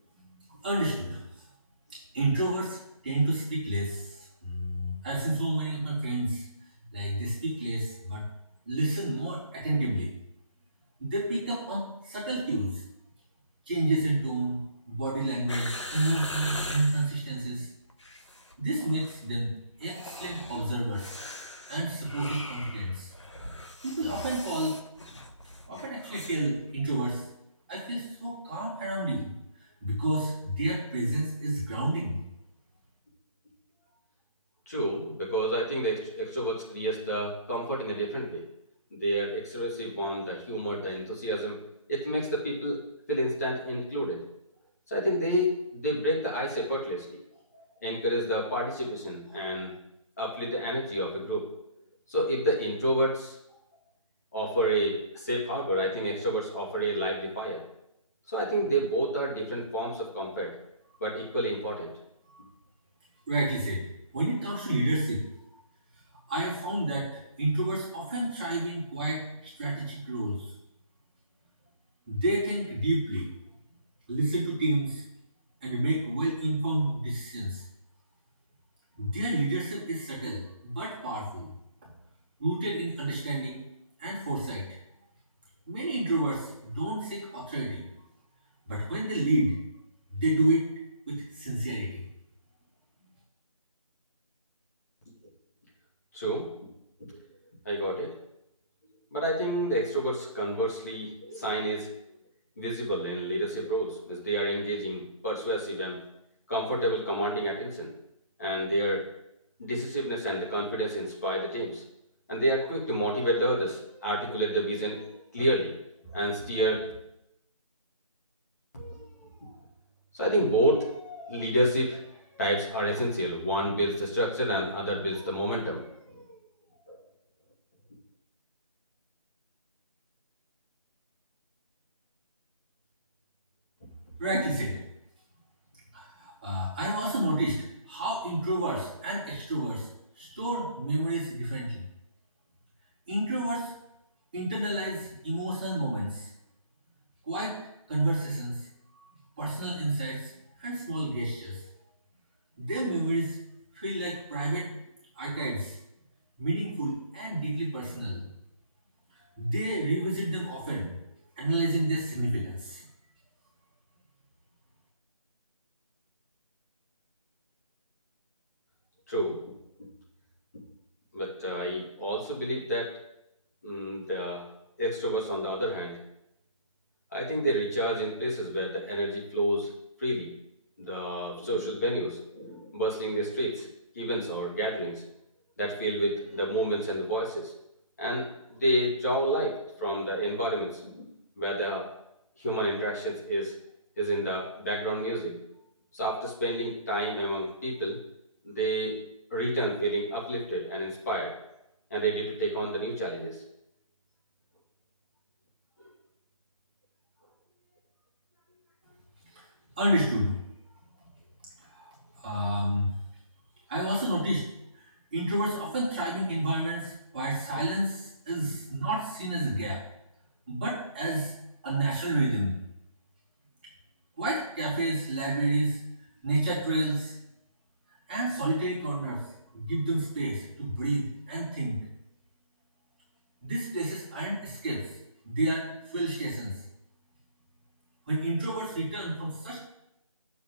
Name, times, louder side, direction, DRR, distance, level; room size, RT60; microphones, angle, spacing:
voice 1, 0.6-1.2 1.9-6.4 6.9-8.2 8.6-10.1 11.0-12.8 13.7-14.6 14.9-17.7 18.6-19.5 19.8-21.1 21.7-23.1 23.8-24.8 25.7-27.2 27.7-29.3 29.8-32.2 62.3-62.4 63.3-63.9 64.1-65.2 66.3-70.5 72.1-73.3 74.1-75.0 75.6-77.6 79.0-81.5 81.8-81.9 82.4-83.6 84.0-84.8 85.7-87.8 88.6-89.6 90.1-90.6 91.1-92.0 134.2-134.8 135.9-139.9 140.1-141.8 143.1-143.7 144.3-146.3 147.2-147.6 147.9-148.7 149.4-151.6 152.6-153.4 153.7-154.7 155.2-155.8 156.4-158.3 159.4-160.9 161.4-162.8 209.3-209.5 209.8-210.4 211.6-211.9 212.1-212.9 213.7-214.4 214.7-214.8 215.1-219.8 220.5-221.3 221.6-222.6 224.2-225.8 226.2-227.1 228.1-229.2 229.5-231.8 233.4-235.0 235.2-236.6 238.1-239.6, right 1 dB, 15° right, -8 dB, 2.7 m, -30 dB
sound 1, 15.5-17.1 17.9-18.6 18.8-19.2 19.8-26.4 26.7-26.8, left 1 dB, 55° left, 1.4 m, -40 dB
voice 2, 34.7-38.4 38.9-41.6 41.9-42.8 43.1-44.2 44.9-47.0 47.5-49.7 50.2-51.4 52.1-53.4 54.3-57.6 58.3-60.5 61.0-61.9 96.1-96.5 97.0-97.2 97.6-98.1 99.1-101.9 102.6-106.0 106.5-107.9 108.4-109.0 109.6-111.8 112.3-115.1 115.3-115.7 116.1-116.9 118.7-119.5 120.1-126.4 126.9-127.0 169.1-169.4 171.1-172.9 173.6-174.5 174.8-176.0 177.1-179.7 180.0-180.3 180.8-183.7 183.9-185.0 185.6-187.5 188.0-191.1 191.4-191.9 192.4-193.5 194.0-195.4 195.9-198.0 198.4-199.0 199.3-201.4 201.9-203.4, right 1 dB, 25° left, -5 dB, 2.3 m, -29 dB
11.0 x 7.1 x 3.6 m, 0.84 s
figure-of-eight pair, 170°, 18 cm